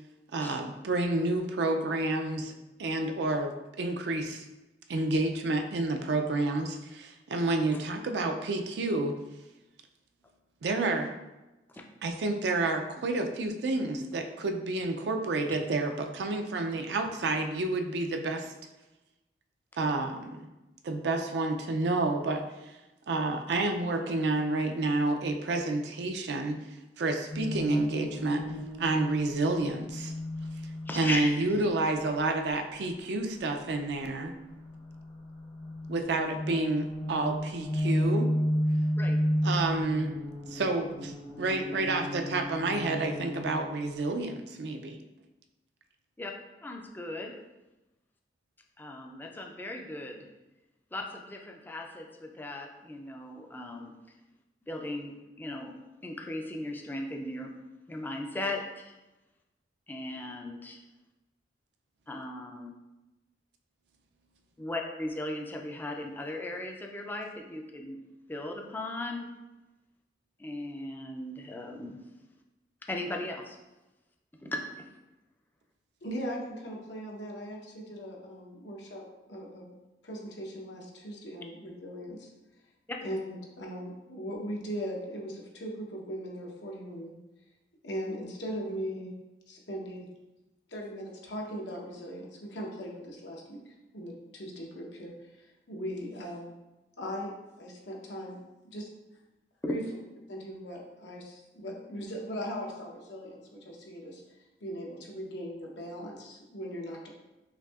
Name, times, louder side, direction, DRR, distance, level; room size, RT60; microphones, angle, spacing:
voice 1, 0.3-2.5 2.8-4.4 4.9-9.2 10.6-11.2 12.0-18.5 19.8-20.4 20.8-22.4 23.1-26.6 27.0-28.4 28.8-30.1 30.9-34.3 35.9-38.3 39.4-40.2 40.5-45.0, right 2 dB, 65° right, 5 dB, 0.4 m, -29 dB
sound 1, 27.3-31.5 34.5-43.8, equal, 40° left, 0.7 m, -32 dB
voice 2, 30.9-31.3 39.0-39.2 46.2-46.3 46.6-47.3 48.8-50.3 50.9-53.9 54.7-55.8 56.0-57.5 57.9-58.9 59.9-60.8 62.1-62.7 64.6-68.0 68.3-69.3 70.4-72.0 72.8-73.6 74.4-74.9 82.9-83.0, left 1 dB, 10° left, 2 dB, 0.3 m, -37 dB
voice 3, 76.0-79.7 80.0-82.3 83.0-87.2 87.8-89.1 89.5-90.1 90.7-96.5 97.0-98.9 99.7-99.8 100.3-107.1, equal, 85° left, -1 dB, 0.8 m, -39 dB
5.7 x 2.6 x 2.4 m, 1.0 s
head